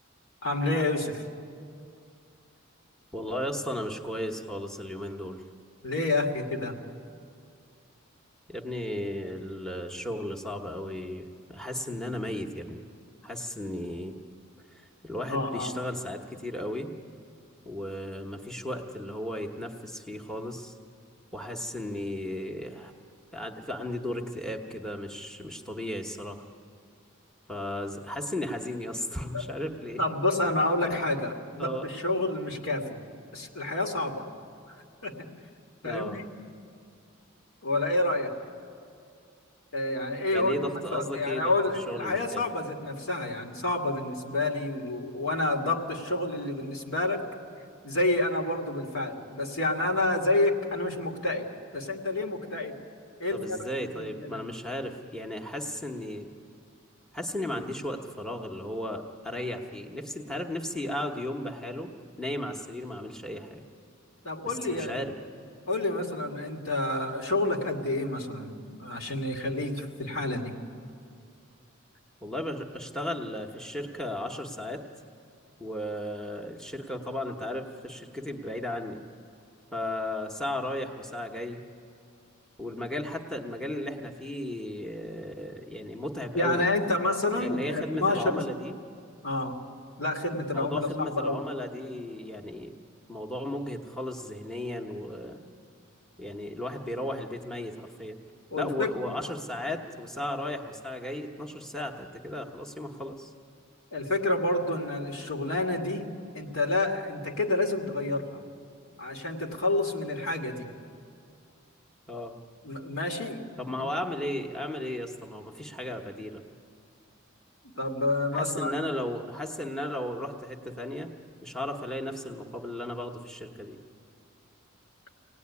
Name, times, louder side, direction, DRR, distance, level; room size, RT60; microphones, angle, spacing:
voice 1, 0.4-1.2 5.8-6.7 15.3-15.7 29.3-29.4 30.0-33.0 33.3-34.3 34.7-34.8 35.0-35.1 35.8-36.2 37.6-38.3 39.7-47.2 47.8-51.5 51.7-52.8 53.2-53.6 53.9-54.4 64.2-65.0 65.7-70.5 86.3-88.4 89.2-89.6 90.0-91.4 98.5-98.9 103.9-108.4 109.0-110.7 112.6-113.4 113.8-113.9 117.6-118.7, left 2 dB, 70° left, 1 dB, 2.4 m, -29 dB
voice 2, 3.1-5.4 8.5-12.8 13.2-14.2 14.7-16.9 17.6-20.8 21.3-22.9 23.3-26.4 27.5-30.0 30.8-31.0 31.6-31.8 35.8-36.2 40.3-41.5 41.9-42.4 53.3-56.3 57.1-61.9 62.2-63.6 64.4-65.1 72.2-74.8 75.6-79.0 79.7-81.6 82.6-86.6 87.3-88.7 90.5-92.7 93.1-95.4 96.2-98.2 98.6-103.3 112.1-112.4 113.6-116.4 118.3-121.1 121.4-123.8, left 1 dB, 5° left, 1 dB, 1.1 m, -35 dB
24.5 x 18.0 x 9.7 m, 2.3 s
head